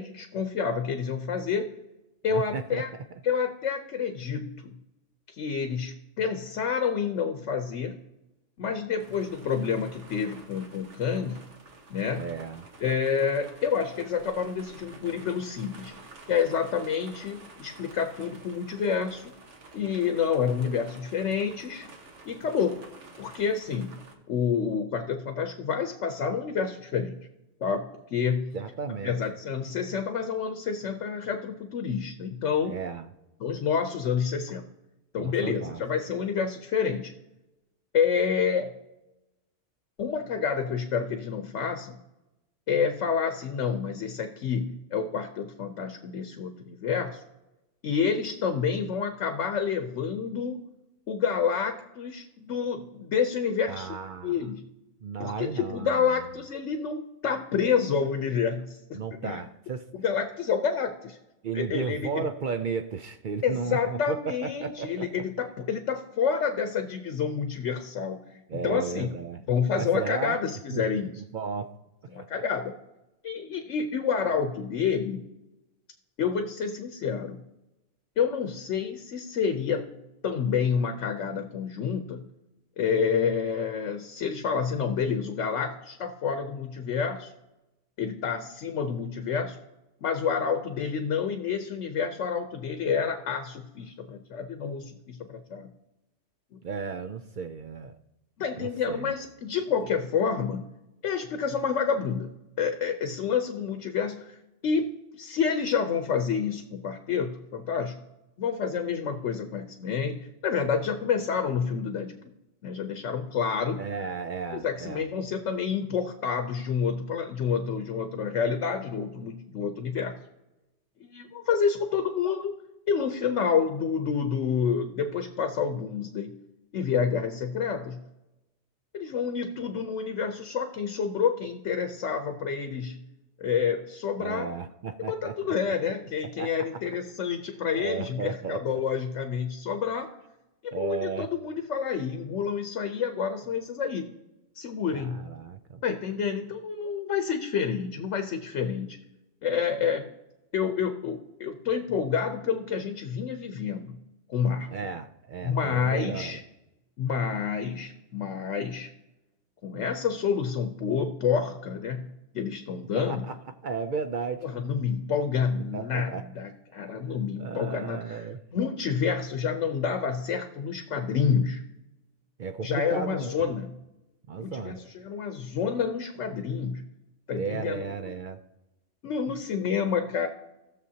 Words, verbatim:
a gente desconfiava que eles iam fazer. Eu até, eu até acredito que eles pensaram em não fazer, mas depois do problema que teve com, com o Kang, né, é. É, eu acho que eles acabaram decidindo por ir pelo simples, que é exatamente explicar tudo com o multiverso, e não, eram universos diferentes, e acabou. Porque, assim, o Quarteto Fantástico vai se passar num universo diferente, tá? Porque, exatamente. Apesar de ser anos sessenta, mas é um ano sessenta retrofuturista. Então, é. são os nossos anos sessenta. Então, beleza, já vai ser um universo diferente. É... Uma cagada que eu espero que eles não façam é falar assim, não, mas esse aqui é o Quarteto Fantástico desse outro universo, e eles também vão acabar levando o Galactus do, desse universo ah, deles. Não, Porque, não, tipo, não. o Galactus, ele não tá preso ao universo. Não tá. O Galactus é o Galactus. Ele devora ele, planetas. Ele Exatamente. Não... ele, ele, tá, ele tá fora dessa divisão multiversal. Então, é, assim, é. vamos fazer uma cagada se fizerem isso. Bom. Uma cagada. E, e, e o arauto dele, eu vou te ser sincero, eu não sei se seria também uma cagada conjunta é, se eles falassem, não, beleza, o Galactus está fora do multiverso, ele está acima do multiverso, mas o arauto dele não, e nesse universo o arauto dele era a surfista prateada e não o surfista prateado. É, não sei. É... Tá entendendo? Mas, de qualquer forma, é a explicação mais vagabunda. É, é, esse lance do multiverso. E se eles já vão fazer isso com o Quarteto Fantástico, vão fazer a mesma coisa com o X-Men. Na verdade, já começaram no filme do Deadpool. Né? Já deixaram claro é, é, que os X-Men é. vão ser também importados de, um outro, de, um outro, de uma outra realidade, do outro, do outro universo. E vão fazer isso com todo mundo. E no final, do, do, do, depois que passar o Doomsday e vier a Guerras Secretas, eles vão unir tudo no universo só. Quem sobrou, quem interessava para eles é, sobrar, é. e botar tudo é, né? Quem, quem era interessante para eles, é. mercadologicamente, sobrar, e vão unir é. todo mundo e falar aí, engulam isso aí, agora são esses aí. Segurem. Caraca. Tá entendendo? Então não vai ser diferente, não vai ser diferente. É, é, eu, eu, eu, eu tô empolgado pelo que a gente vinha vivendo com o Marvel. É, é, mas, mas, mas, com essa solução porca, né, que eles estão dando... É verdade. Porra, não me empolga nada, cara, não me empolga ah, nada. É. Multiverso já não dava certo nos quadrinhos. É já era uma zona. O multiverso já era uma zona nos quadrinhos. Tá entendendo? Era, era, era. No, no cinema, cara,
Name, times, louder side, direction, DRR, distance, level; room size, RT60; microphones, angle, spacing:
voice 1, 0.0-1.8 2.2-2.9 3.2-4.8 5.3-8.0 8.6-11.4 11.9-12.3 12.8-15.9 16.3-19.3 19.7-21.9 22.2-22.9 23.2-24.0 24.3-27.2 27.6-28.6 29.0-32.8 33.4-34.6 35.1-37.1 37.9-38.7 40.0-42.0 42.7-47.2 47.8-50.6 51.1-54.0 54.2-54.7 55.2-59.4 59.9-61.2 61.5-62.3 63.4-69.1 69.5-71.2 72.1-72.7 73.2-75.2 76.2-77.4 78.2-79.9 80.2-82.2 82.8-87.3 88.0-89.6 90.0-95.7 96.5-96.6 98.4-100.7 101.0-102.3 102.6-104.9 105.1-108.0 108.4-112.1 112.6-113.8 114.5-120.2 121.0-122.5 122.9-126.4 126.7-128.0 128.9-133.0 133.4-134.5 135.1-140.1 140.7-144.1 144.5-145.3 145.8-149.0 149.4-150.1 150.5-154.0 154.3-154.7 155.4-156.4 157.0-158.9 159.6-162.1 162.3-163.3 164.4-171.7 172.6-173.7 174.4-176.8 177.3-178.1 179.0-180.3, left 6 dB, 80° left, 7 dB, 1.1 m, -28 dB
voice 2, 2.3-2.8 12.2-12.6 28.5-29.1 32.7-33.1 35.2-35.8 53.7-54.4 55.0-56.2 58.9-59.8 61.4-65.1 68.5-69.4 69.7-70.4 70.7-71.7 72.2-72.3 96.6-98.0 98.6-99.1 113.8-115.1 134.2-135.3 136.4-136.5 137.8-138.8 140.7-141.3 144.9-145.8 154.7-156.3 162.9-163.3 163.6-164.4 165.6-166.2 167.4-168.4 172.4-173.5 174.3-174.8 177.3-178.4, right 5 dB, 60° right, 8 dB, 0.5 m, -34 dB
sound 1, 9.0-24.1, right 2 dB, 75° right, 1.6 m, -50 dB
17.5 x 6.7 x 2.8 m, 0.97 s
omnidirectional pair, 1.2 m